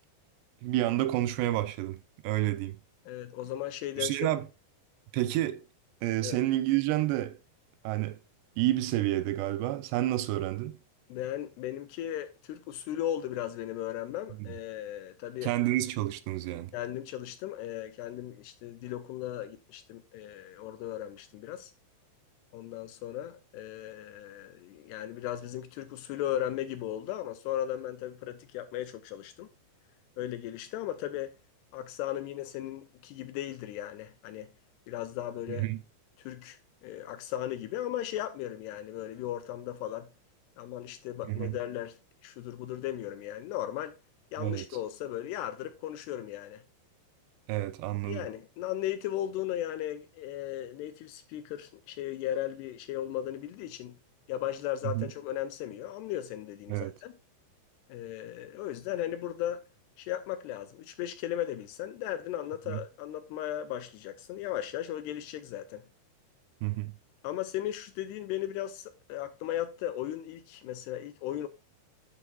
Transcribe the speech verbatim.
Bir anda konuşmaya başladım. Öyle diyeyim. Evet, o zaman şeyden Hüseyin şöyle. abi, peki e, Evet. senin İngilizcen de hani iyi bir seviyede galiba. Sen nasıl öğrendin? Ben benimki Türk usulü oldu biraz benim öğrenmem. Hmm. Ee, tabii Kendiniz çalıştınız yani. kendim çalıştım. Ee, kendim işte dil okuluna gitmiştim. Ee, orada öğrenmiştim biraz. Ondan sonra ee, yani biraz bizimki Türk usulü öğrenme gibi oldu ama sonradan ben tabii pratik yapmaya çok çalıştım. Öyle gelişti ama tabii aksanım yine seninki gibi değildir yani. Hani biraz daha Hı hı. böyle Türk e, aksanı gibi ama şey yapmıyorum yani böyle bir ortamda falan. Aman işte Hı bak ne hı. derler şudur budur demiyorum yani. Normal yanlış da Evet. olsa böyle yardırıp konuşuyorum yani. Evet, anladım. Yani non-native olduğunu yani e, native speaker şey yerel bir şey olmadığını bildiği için yabancılar Hı zaten hı. çok önemsemiyor. Anlıyor senin dediğini Evet. zaten. E, o yüzden hani burada şey yapmak lazım. Üç beş kelime de bilsen derdini Hı anlata, anlatmaya başlayacaksın. Yavaş yavaş o gelişecek zaten. hı. Hı. Ama senin şu dediğin beni biraz e, aklıma yattı. Oyun ilk mesela ilk oyun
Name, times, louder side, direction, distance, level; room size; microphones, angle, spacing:
voice 1, 0.6-2.8 4.0-4.4 5.1-5.6 6.0-7.4 7.8-8.2 8.6-10.8 15.4-16.7 35.5-35.8 41.3-41.5 44.4-44.7 47.5-48.3 54.9-55.1 56.7-56.9 62.7-62.8 66.6-66.9, right 15 dB, 85° right, 2.6 m, -29 dB
voice 2, 3.1-4.2 6.2-6.4 11.1-15.5 16.7-21.7 22.5-29.5 30.2-31.3 31.7-34.5 34.9-35.7 36.2-40.1 40.6-42.0 42.2-43.9 44.3-46.6 48.0-54.0 54.3-57.2 57.9-59.6 60.0-65.8 67.2-71.5, left 12 dB, 80° left, 2.5 m, -36 dB
11.0 x 6.8 x 2.4 m
omnidirectional pair, 5.2 m